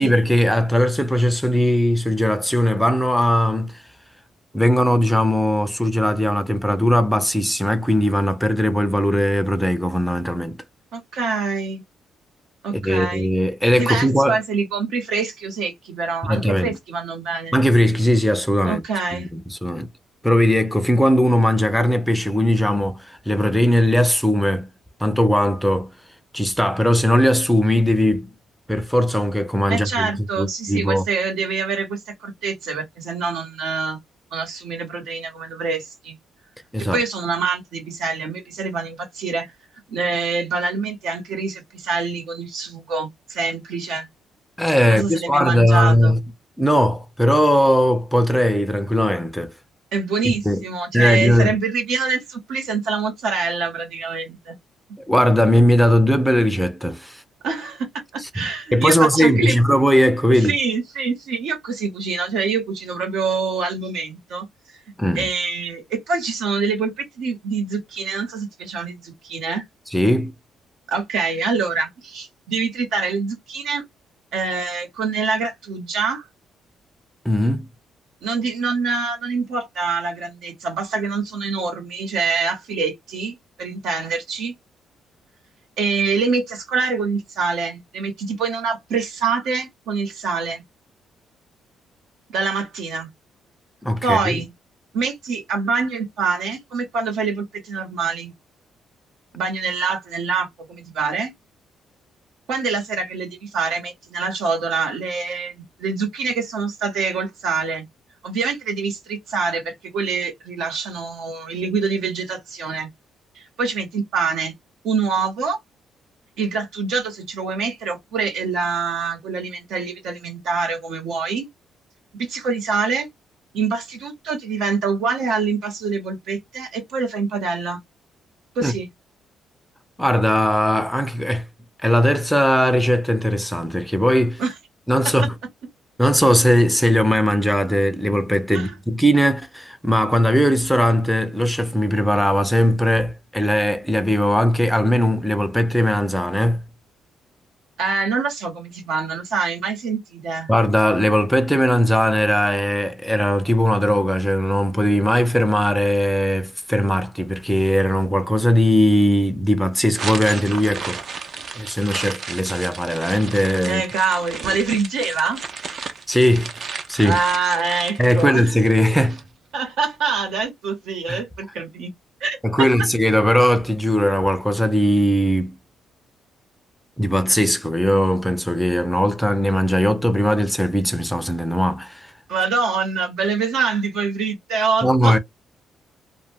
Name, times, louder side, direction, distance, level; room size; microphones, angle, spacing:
voice 1, 0.0-3.8 4.5-10.6 12.7-14.4 16.3-16.8 17.5-18.8 19.3-19.9 20.2-24.7 25.0-25.9 26.3-28.3 28.7-30.1 30.4-31.0 36.7-37.0 44.6-46.2 46.6-49.5 50.2-50.6 50.9-51.5 55.1-57.2 58.4-60.6 65.0-65.2 69.9-70.3 77.2-77.7 93.8-94.4 128.6-128.7 130.0-131.5 131.8-134.4 134.9-135.3 136.0-146.6 150.5-161.0 161.6-163.8 166.1-166.5 166.9-167.2 168.0-169.2 171.1-171.2 172.4-175.6 177.0-182.1 184.8-185.2, equal, 5° left, 0.5 m, -19 dB
voice 2, 10.9-11.8 12.6-13.3 13.8-17.6 18.6-19.3 29.7-34.0 34.3-36.1 36.9-39.5 39.9-44.1 44.9-46.1 49.9-54.6 57.4-57.9 58.1-59.6 60.3-64.5 65.1-69.6 70.9-73.8 74.3-76.3 78.2-84.5 85.8-90.6 92.3-93.1 94.0-94.5 94.9-98.3 99.3-101.3 102.5-107.8 108.2-112.9 113.4-114.5 114.8-115.6 116.4-121.5 122.2-123.1 123.5-127.8 128.5-128.9 134.4-134.5 135.0-135.1 138.5-138.8 147.8-150.5 163.7-165.4 167.0-168.4 169.5-171.9 172.2-172.4 182.3-185.2, right 5 dB, 80° right, 1.1 m, -25 dB
sound 1, 159.9-169.2, right 5 dB, 50° right, 0.5 m, -33 dB
2.4 x 2.2 x 3.3 m
cardioid pair, 90°, 0 cm